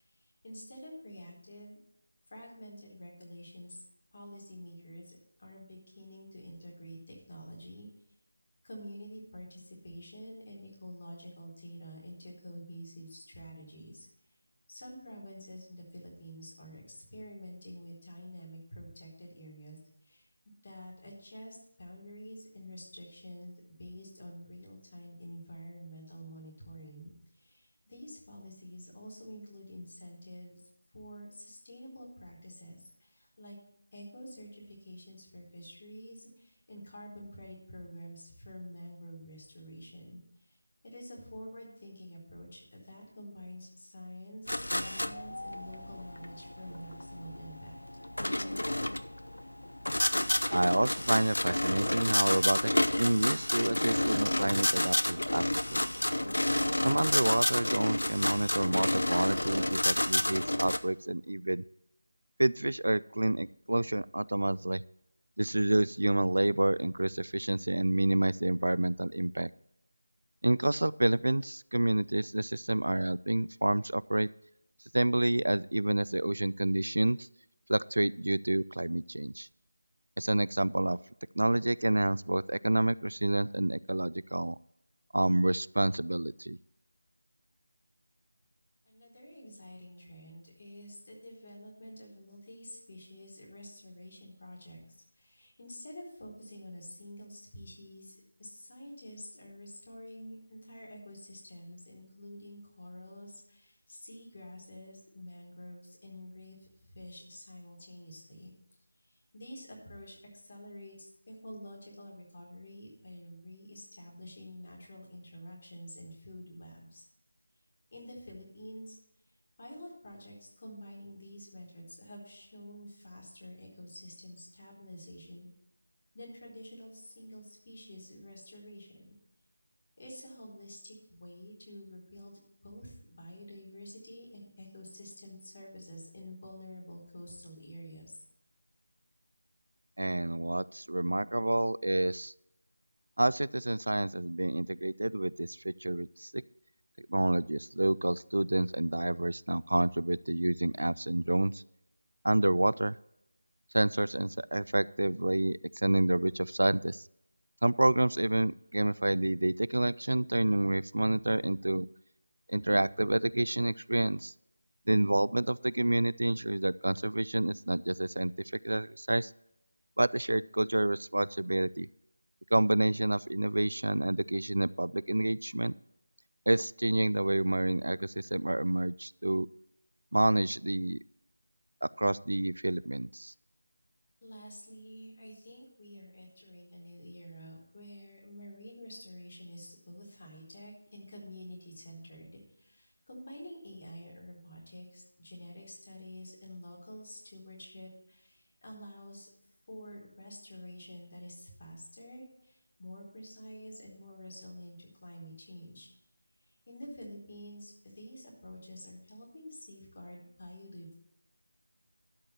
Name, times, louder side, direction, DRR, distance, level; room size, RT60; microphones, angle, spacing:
voice 1, 0.4-1.8 2.3-3.8 4.1-7.9 8.6-14.1 14.7-19.8 20.1-20.3 20.6-23.5 23.8-30.6 30.9-33.6 33.9-40.2 40.8-47.7 88.9-94.8 95.2-106.6 106.8-108.5 109.1-117.0 117.9-119.0 119.6-125.5 126.1-129.1 130.0-138.0 184.2-199.3 199.7-205.9 206.7-210.9, equal, 45° left, -2 dB, 4.2 m, -48 dB
sound 1, 44.5-60.8, left 1 dB, 85° left, 0.7 m, -30 dB
voice 2, 50.5-56.0 56.8-61.6 62.4-64.8 65.4-69.5 70.4-74.3 74.9-77.3 77.7-79.5 80.2-81.0 81.4-84.6 85.1-86.6 140.0-142.3 143.2-146.4 147.0-151.6 152.2-153.0 153.7-157.0 157.6-161.9 162.5-164.3 164.9-168.3 168.6-169.3 170.0-171.9 172.5-175.7 176.5-179.5 180.1-181.0 181.8-183.3, right 1 dB, 80° right, 21 dB, 0.3 m, -29 dB
12.0 x 5.3 x 7.2 m, 0.79 s
figure-of-eight pair, 165°, 0 cm